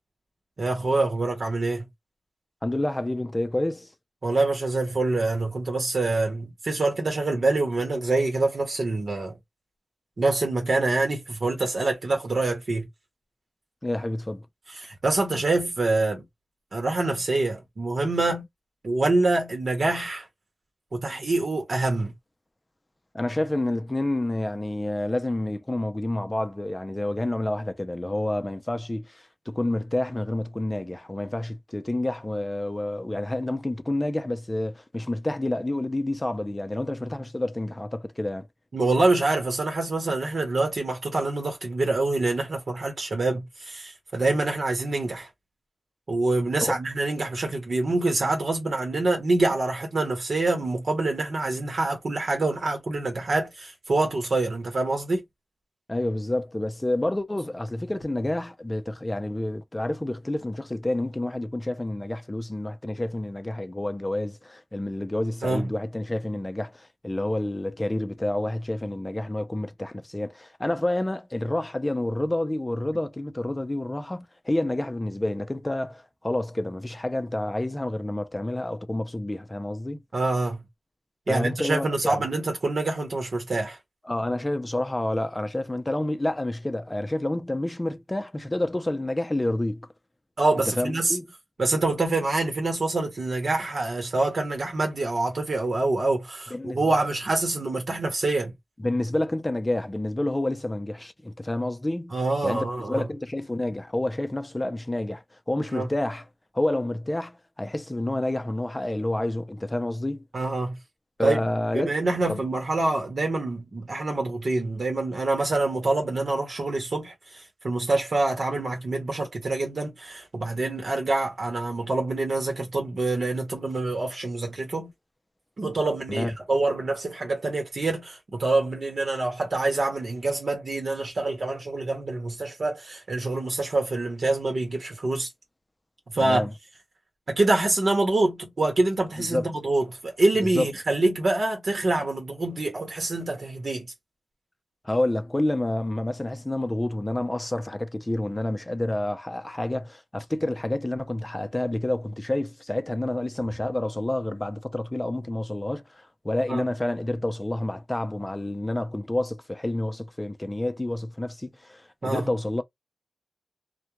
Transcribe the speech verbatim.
يا اخويا، اخبارك عامل ايه؟ الحمد لله حبيبي، انت ايه؟ كويس. والله يا باشا زي الفل. انا كنت بس آه، في سؤال كده شاغل بالي، وبما انك زي كده في نفس ال... نفس المكانه يعني فقلت اسالك كده اخد رايك فيه. ايه يا حبيبي، اتفضل. بس انت شايف آه، الراحه النفسيه مهمه ولا النجاح وتحقيقه اهم؟ انا شايف ان الاتنين يعني آه، لازم يكونوا موجودين مع بعض، يعني زي وجهين لعمله واحده كده، اللي هو ما ينفعش تكون مرتاح من غير ما تكون ناجح، وما ينفعش ت- تنجح و- و- ويعني ه- انت ممكن تكون ناجح بس آه، مش مرتاح. دي لا، دي دي دي صعبه دي، يعني لو انت مش مرتاح مش هتقدر تنجح، اعتقد كده يعني. والله مش عارف، بس انا حاسس مثلا ان احنا دلوقتي محطوط علينا ضغط كبير قوي، لان احنا في مرحله الشباب. فدايما احنا عايزين ننجح، وبنسعى هو ان احنا ننجح بشكل كبير. ممكن ساعات غصب عننا نيجي على راحتنا النفسية، مقابل ان احنا عايزين نحقق كل حاجة ونحقق كل النجاحات في وقت قصير. انت فاهم قصدي؟ ايوه بالظبط، بس برضه اصل فكره النجاح بتخ... يعني بتعرفه بيختلف من شخص لتاني. ممكن واحد يكون شايف ان النجاح فلوس، ان واحد تاني شايف ان النجاح جوه الجواز، الم- الجواز اه. السعيد. واحد تاني شايف ان النجاح اللي هو الكارير بتاعه. واحد شايف ان النجاح ان هو يكون مرتاح نفسيا. انا في رايي انا الراحه دي والرضا دي والرضا كلمه الرضا دي والراحه هي النجاح بالنسبه لي، انك انت خلاص كده مفيش حاجه انت عايزها غير لما بتعملها او تكون مبسوط بيها. فاهم قصدي؟ اه. آه. يعني انت فانت ايه شايف ان رايك صعب ان يعني؟ انت تكون ناجح وانت مش مرتاح؟ اه انا شايف بصراحه، لا انا شايف ان انت لو م... لا مش كده، انا شايف لو انت مش مرتاح مش هتقدر توصل للنجاح اللي يرضيك. اه، انت بس في فاهم ناس. قصدي؟ بس انت متفق معايا ان في ناس وصلت للنجاح، آه، سواء كان نجاح مادي او عاطفي او او او بالنسبه وهو مش حاسس انه مرتاح نفسيا. بالنسبه لك انت نجاح، بالنسبه له هو لسه ما نجحش. انت فاهم قصدي؟ اه يعني انت بالنسبه لك اه انت شايفه ناجح، هو شايف نفسه لا مش ناجح، هو مش اه مرتاح. هو لو مرتاح هيحس بان هو ناجح وان هو حقق اللي هو عايزه. انت فاهم قصدي؟ اه آه. طيب، فلا. بما ان احنا في المرحله دايما احنا مضغوطين دايما، انا مثلا مطالب ان انا اروح شغلي الصبح في المستشفى، اتعامل مع كميه بشر كتيره جدا، وبعدين ارجع انا مطالب مني ان انا اذاكر طب، لان الطب ما بيوقفش مذاكرته. مطالب مني تمام. اطور من نفسي في حاجات تانية كتير. مطالب مني ان انا لو حتى عايز اعمل انجاز مادي، ان انا اشتغل كمان شغل جنب المستشفى، لان شغل المستشفى في الامتياز ما بيجيبش فلوس. تمام. اكيد هحس ان انا مضغوط، واكيد انت بتحس ان انت بالظبط. مضغوط. فايه اللي بالظبط. بيخليك بقى تخلع من الضغوط دي او تحس ان انت هديت؟ هقول لك، كل ما ما مثلا احس ان انا مضغوط وان انا مقصر في حاجات كتير وان انا مش قادر احقق حاجه، افتكر الحاجات اللي انا كنت حققتها قبل كده وكنت شايف ساعتها ان انا لسه مش هقدر اوصل لها غير بعد فتره طويله او ممكن ما اوصلهاش، والاقي ان اه انا فعلا قدرت اوصل لها مع التعب ومع ان انا كنت واثق في حلمي، واثق في امكانياتي، واثق في نفسي. قدرت اه اوصل لها.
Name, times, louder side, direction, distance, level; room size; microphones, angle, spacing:
voice 1, 0.6-1.9 4.2-9.4 10.2-12.9 14.7-16.2 16.7-18.5 18.8-20.3 20.9-22.1 38.7-45.3 46.1-55.2 65.4-65.7 80.1-80.6 81.3-83.8 90.4-91.2 91.6-98.5 102.1-103.1 105.7-105.9 110.3-110.7 111.2-111.4 111.7-124.9 125.6-135.3 136.1-136.5 137.3-143.9 156.5-156.6 162.0-162.2, right 2 dB, 70° right, 0.9 m, -26 dB
voice 2, 2.6-3.9 13.8-14.5 23.1-38.5 46.6-46.8 55.9-80.0 81.3-82.2 84.1-89.9 90.8-91.3 96.5-96.8 98.8-102.1 102.4-106.2 106.5-110.2 111.2-112.0 112.3-112.4 126.1-126.3 136.2-136.5 139.2-139.5 140.5-140.7 144.8-162.6, left 1 dB, 25° left, 0.5 m, -29 dB
2.3 x 2.2 x 2.9 m
cardioid pair, 55°, 0 cm